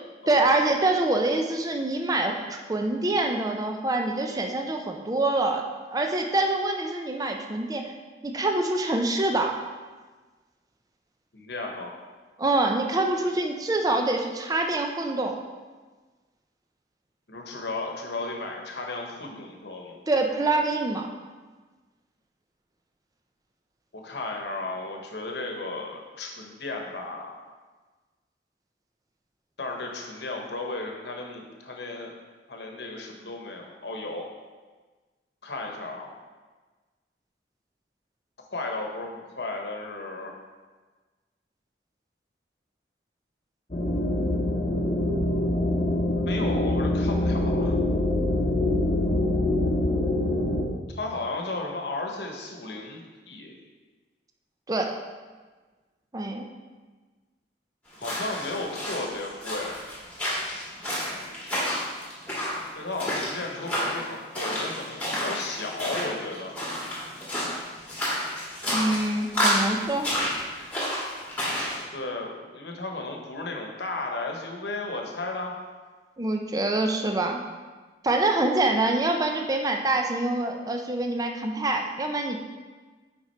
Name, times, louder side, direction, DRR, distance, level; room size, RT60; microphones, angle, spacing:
voice 1, 0.3-7.9 8.2-9.6 12.4-15.4 20.1-21.1 54.7-55.0 56.1-56.5 68.7-70.1 76.2-77.4 78.0-82.4, right 2 dB, 20° right, 3 dB, 0.5 m, -25 dB
voice 2, 11.3-11.9 17.3-20.0 23.9-27.4 29.6-32.1 32.5-34.3 35.4-36.1 38.5-40.3 46.1-47.8 51.0-53.5 58.0-59.8 62.7-66.5 71.9-75.5, left 2 dB, 65° left, 1 dB, 1.0 m, -34 dB
sound 1, 43.7-50.6, left 1 dB, 35° left, 0.9 m, -24 dB
sound 2, 57.9-71.8, equal, 10° left, 1.8 m, -30 dB
6.1 x 5.1 x 4.3 m, 1.3 s
head